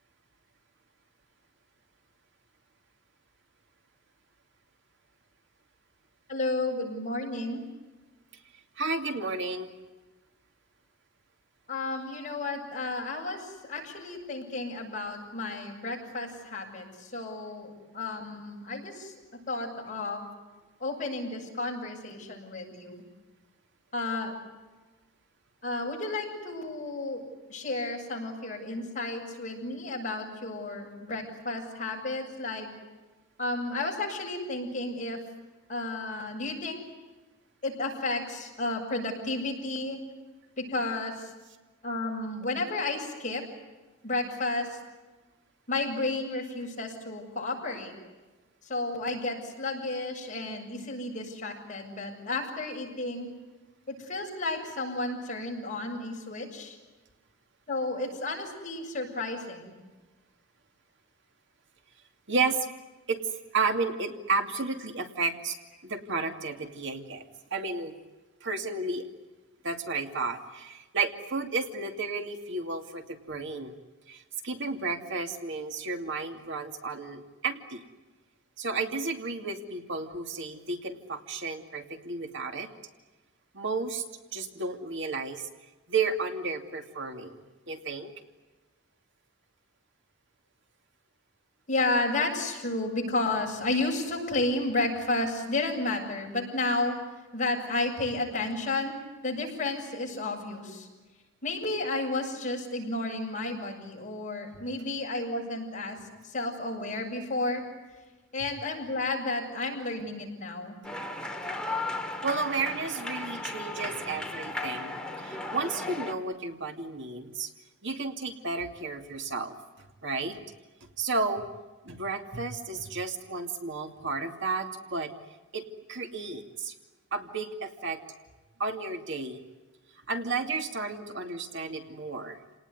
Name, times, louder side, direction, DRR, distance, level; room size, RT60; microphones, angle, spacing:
voice 1, 6.3-7.6 11.7-19.1 19.5-20.2 20.8-23.0 23.9-24.3 25.6-27.2 27.5-32.7 33.4-35.2 35.7-36.8 37.6-40.0 40.6-41.3 41.8-43.4 44.0-44.8 45.7-47.9 48.6-53.3 53.9-56.8 57.7-59.7 91.7-97.0 97.3-100.9 101.4-106.0 106.2-107.6 108.3-110.8, left 2 dB, 40° left, 1 dB, 7.6 m, -32 dB
voice 2, 8.8-9.7 62.3-62.7 63.1-63.2 63.5-65.6 65.8-67.2 67.5-67.9 68.4-69.1 69.6-73.7 74.1-77.8 78.6-82.7 83.5-84.0 84.3-85.5 85.9-87.4 87.7-88.1 112.2-117.5 117.8-119.5 120.0-120.4 121.0-121.5 121.8-125.1 125.5-126.7 127.1-128.0 128.6-129.4 130.1-132.4, right 4 dB, 65° right, 5 dB, 2.6 m, -32 dB
sound 1, 110.8-116.1, left 2 dB, 5° left, 2.7 m, -35 dB
30.0 x 19.0 x 9.6 m, 1.2 s
head